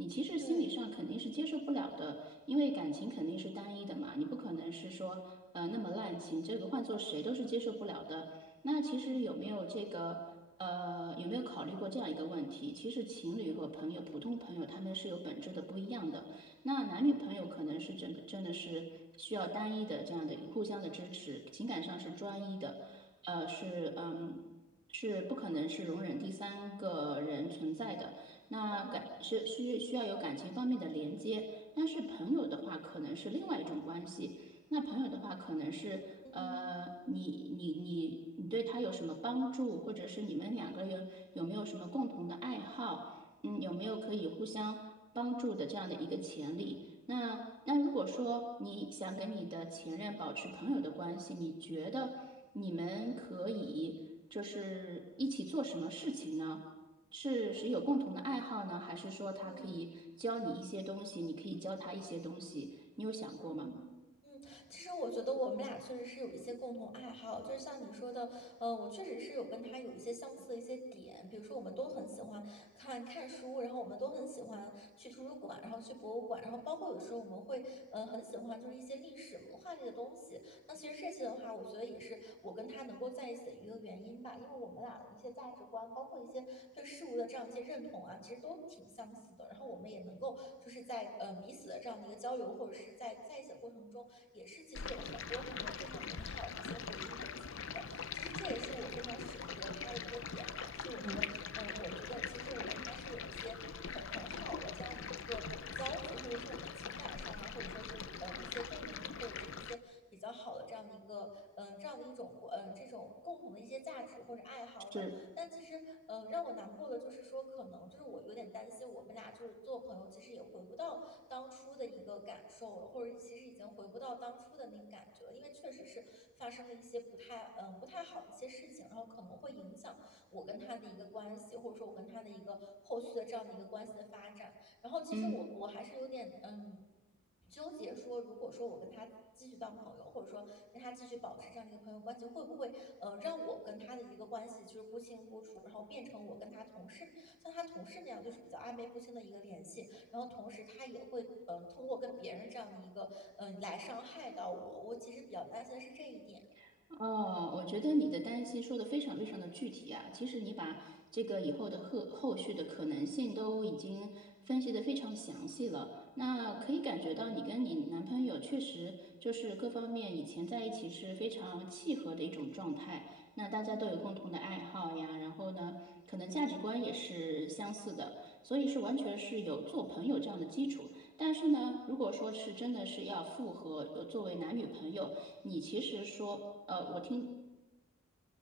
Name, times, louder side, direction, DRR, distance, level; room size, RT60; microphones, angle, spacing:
voice 1, 0.0-24.4 24.9-47.4 47.7-53.9 54.3-56.6 57.1-63.7 101.0-101.2 114.9-115.1 135.1-135.4 156.6-165.9 166.2-186.4 186.7-187.4, right 1 dB, 20° right, -1 dB, 2.0 m, -39 dB
voice 2, 36.2-36.6 57.6-57.7 59.4-59.7 63.4-63.9 64.2-103.6 103.9-105.4 105.8-115.0 115.4-136.8 137.5-139.1 139.4-156.4 166.3-166.7 173.7-173.9, left 1 dB, 30° left, 2 dB, 5.0 m, -46 dB
Stream, 94.7-109.7, left 6 dB, 60° left, 0.7 m, -43 dB
27.0 x 19.5 x 5.5 m, 1.1 s
head